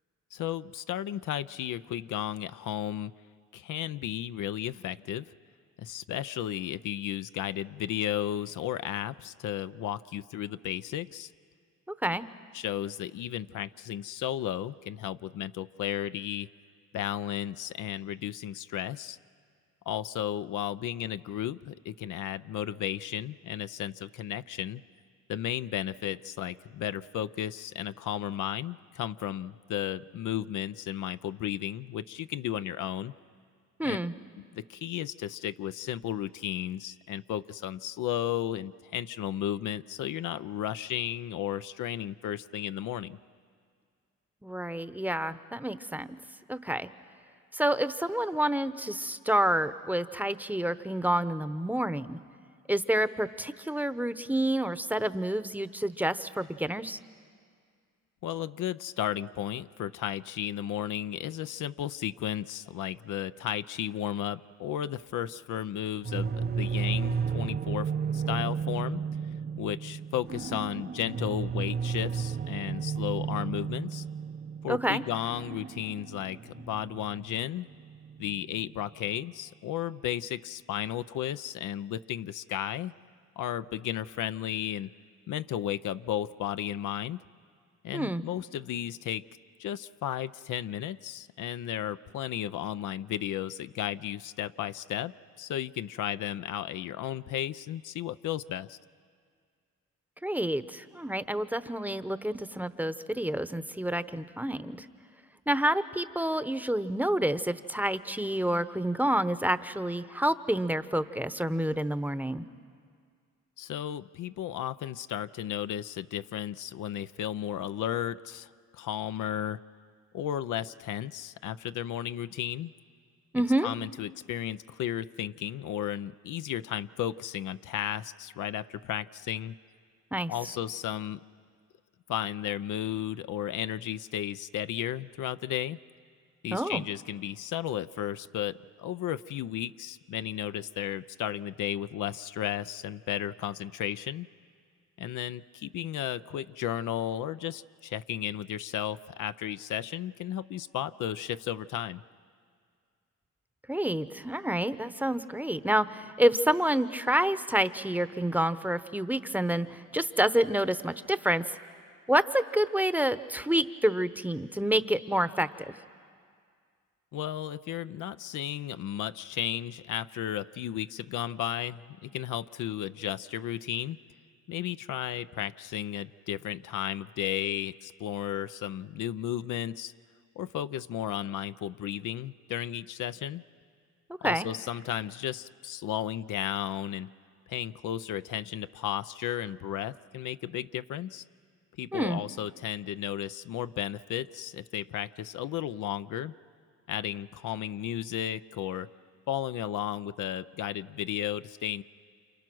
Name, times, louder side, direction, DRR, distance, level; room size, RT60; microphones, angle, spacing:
voice 1, 0.3-3.1 3.5-5.3 5.8-11.3 12.5-16.5 16.9-19.2 19.9-24.8 25.3-33.1 33.8-34.0 34.5-43.2 58.2-69.0 69.6-74.0 74.6-77.7 78.2-82.9 83.4-84.9 85.3-87.2 87.8-89.2 89.6-98.8 113.6-119.6 120.1-122.7 123.6-129.5 130.3-131.2 132.1-135.8 136.4-144.3 145.0-152.0 167.1-174.0 174.5-179.9 180.4-183.4 184.2-187.1 187.5-191.2 191.8-196.3 196.9-198.9 199.3-201.8, left 11 dB, 70° left, 13 dB, 0.6 m, -34 dB
voice 2, 33.8-34.1 44.4-46.2 46.5-46.9 47.5-52.2 52.7-57.0 74.7-75.0 87.9-88.2 100.2-104.9 105.5-112.4 123.3-123.7 130.1-130.5 136.5-136.8 153.7-161.6 162.1-165.7 184.2-184.5 191.9-192.2, right 1 dB, 5° right, 12 dB, 0.9 m, -28 dB
sound 1, 66.0-78.8, right 6 dB, 30° right, 0.7 m, -33 dB
28.5 x 28.0 x 6.1 m, 2.1 s
supercardioid pair, 65°, 32 cm